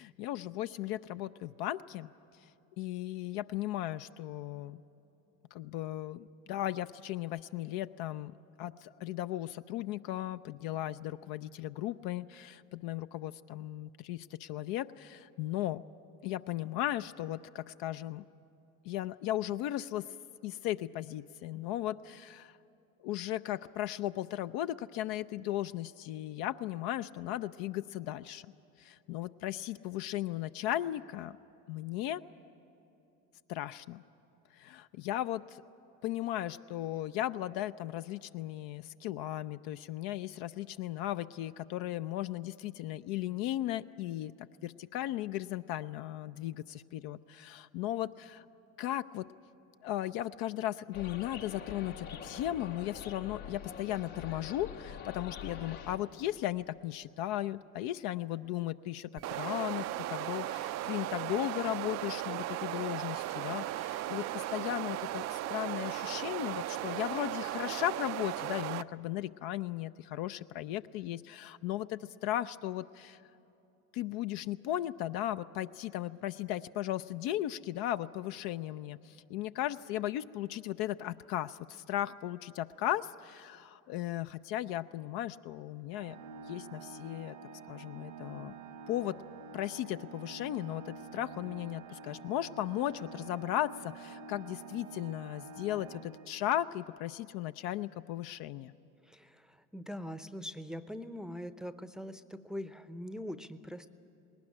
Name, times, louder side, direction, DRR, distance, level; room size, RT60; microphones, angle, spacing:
voice 1, 0.0-2.1 2.8-4.8 5.5-8.3 8.6-15.8 16.2-18.2 18.8-20.1 20.4-22.5 23.0-28.5 28.8-31.4 31.7-32.2 33.5-34.0 34.5-35.6 36.0-44.3 44.6-48.4 48.8-49.3 49.8-73.2 73.9-86.2 86.5-87.4 87.7-88.5 88.9-89.2 89.5-98.7, left 13 dB, 55° left, 12 dB, 0.6 m, -36 dB
sound 1, 50.9-56.0, left 7 dB, 80° left, 1.9 m, -45 dB
sound 2, 59.2-68.8, right 14 dB, 40° right, 0.5 m, -37 dB
Organ, 85.9-96.7, right 4 dB, 85° right, 1.8 m, -48 dB
voice 2, 99.1-103.9, equal, ahead, 12 dB, 0.7 m, -42 dB
19.5 x 18.5 x 9.9 m, 2.8 s
hypercardioid pair, 75°, 43 cm